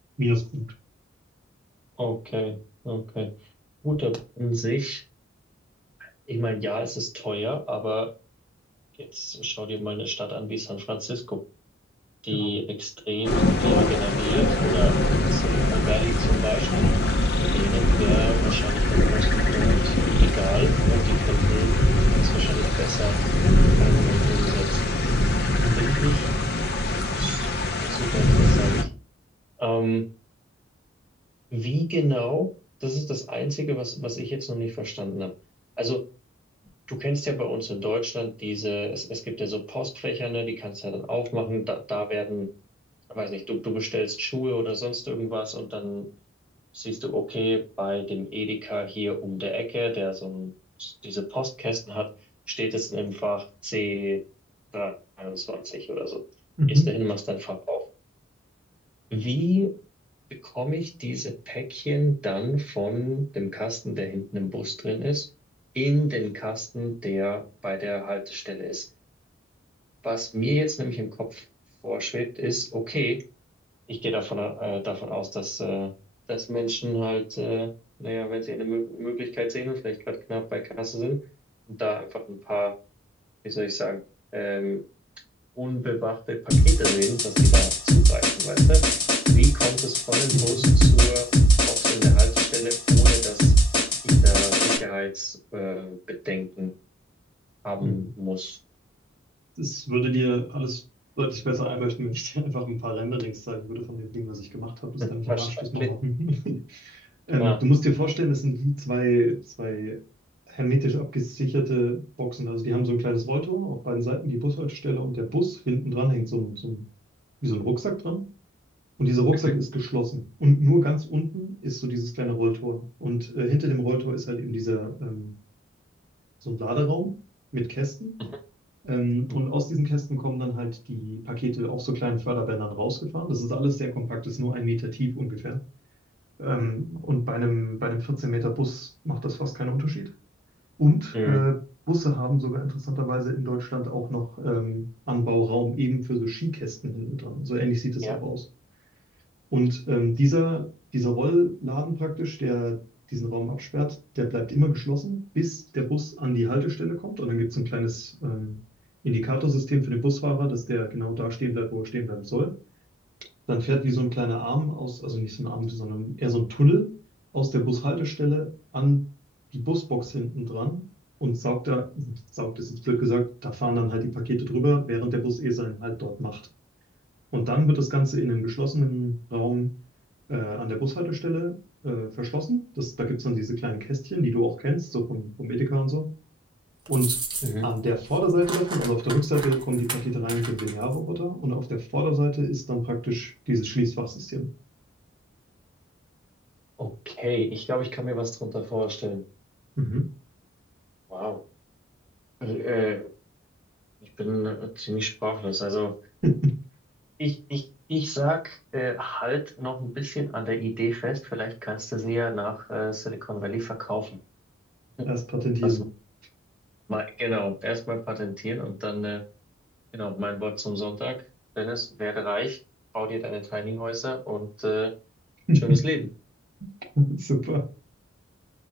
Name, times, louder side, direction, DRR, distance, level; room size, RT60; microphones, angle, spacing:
voice 1, 0.2-0.6 12.3-12.5 25.6-26.0 56.6-56.9 90.3-90.6 97.8-98.1 99.6-100.8 101.2-110.0 110.5-116.8 117.4-118.2 119.0-125.3 126.4-127.1 127.5-128.1 128.8-135.6 136.4-140.1 140.8-141.5 141.9-148.4 149.5-152.8 153.1-158.6 159.0-162.5 163.5-166.9 167.3-169.0 169.5-170.8 171.2-176.4 177.3-179.7 180.3-181.6 181.8-186.1 186.9-187.2 187.6-194.5 199.8-200.1 206.2-206.6 215.0-215.8 225.5-225.8 226.9-227.7, equal, 55° right, 1 dB, 1.2 m, -26 dB
voice 2, 2.0-2.6 2.8-3.3 3.8-5.0 6.0-8.1 9.1-11.4 12.2-14.9 15.3-16.9 17.5-20.0 20.2-21.7 22.2-23.2 23.8-24.9 25.8-26.3 27.1-28.9 29.6-30.0 31.5-32.5 32.8-35.3 35.8-36.0 36.9-42.5 43.1-46.0 46.7-50.5 50.8-52.1 52.5-54.2 54.7-56.2 56.7-57.8 59.1-59.7 60.4-65.3 65.7-68.9 70.0-71.4 71.8-73.2 73.9-75.9 76.3-77.7 78.0-81.2 81.8-82.7 83.4-84.0 84.3-84.8 85.6-89.0 89.3-91.3 91.7-93.5 94.0-96.0 96.2-96.7 97.6-98.6 105.3-105.5 105.7-105.9 107.4-107.6 119.4-119.5 128.3-128.4 141.1-141.4 148.0-148.2 187.4-187.7 196.8-199.2 201.1-201.4 202.4-203.1 204.2-205.9 207.2-207.6 207.9-214.2 215.6-215.8 216.9-219.2 219.9-221.1 221.6-222.6 222.9-224.9 225.6-226.0, equal, 5° right, -3 dB, 1.1 m, -29 dB
sound 1, 13.2-28.8, left 1 dB, 55° left, 0.7 m, -21 dB
sound 2, 86.5-94.8, equal, 25° left, 1.5 m, -18 dB
sound 3, 186.9-187.8 188.1-191.0, right 4 dB, 25° right, 0.8 m, -33 dB
7.0 x 2.9 x 2.5 m, 0.30 s
head